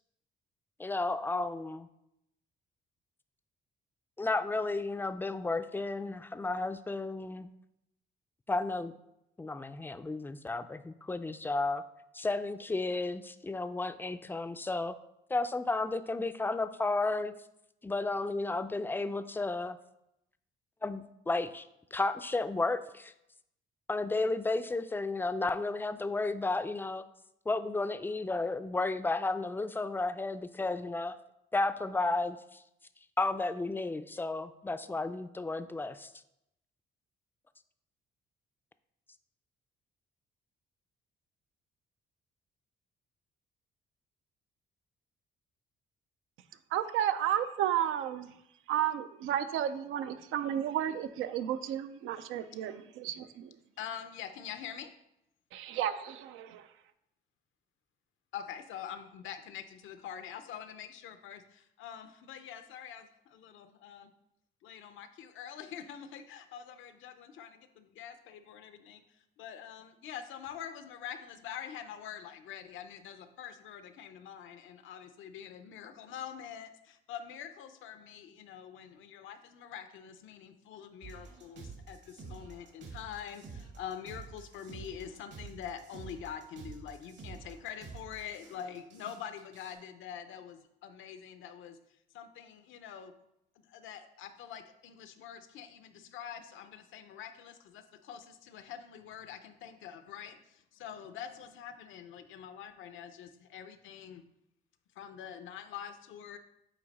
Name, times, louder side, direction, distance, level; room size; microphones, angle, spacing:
voice 1, 0.8-1.9 4.2-7.5 8.5-8.9 9.4-11.8 12.1-15.0 15.3-17.3 17.8-19.8 20.8-23.1 23.9-27.0 27.5-31.2 31.5-32.6 33.2-36.1, left 3 dB, 10° left, 0.3 m, -33 dB
voice 2, 46.7-48.3 48.7-53.6 55.5-56.7, right 10 dB, 90° right, 0.5 m, -32 dB
voice 3, 53.8-54.9 58.3-64.1 64.6-69.0 69.4-91.8 92.1-93.1 93.6-104.2 105.0-106.4, left 8 dB, 80° left, 0.6 m, -45 dB
sound 1, 81.0-89.7, right 4 dB, 65° right, 1.6 m, -49 dB
8.4 x 2.8 x 4.1 m
cardioid pair, 90°, 20 cm